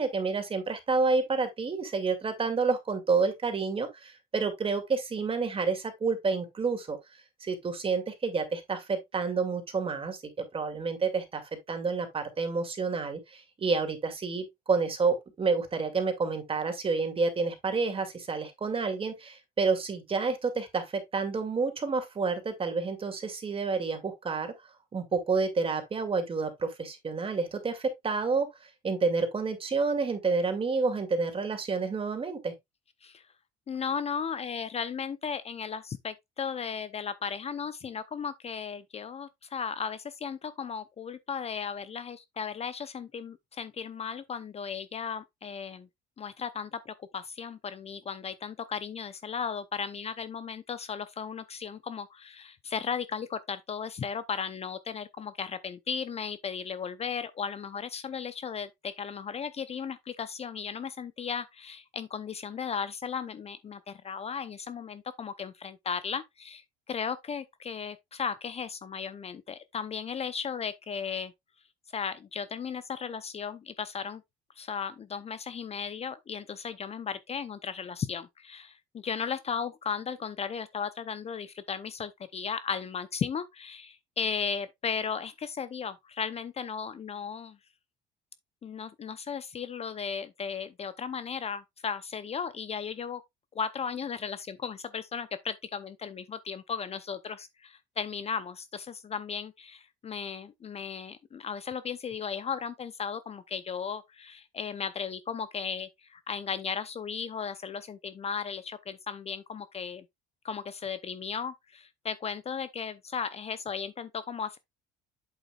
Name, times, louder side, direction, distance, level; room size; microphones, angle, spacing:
voice 1, 0.0-7.0 7.4-11.4 11.7-24.5 24.9-28.5 28.8-32.5, right 4 dB, 30° right, 2.3 m, -29 dB
voice 2, 33.7-45.9 46.2-71.3 71.9-74.2 74.6-87.6 88.6-93.2 93.5-110.0 110.4-114.6, left 6 dB, 35° left, 0.6 m, -36 dB
8.1 x 7.0 x 2.4 m
supercardioid pair, 95°, 18 cm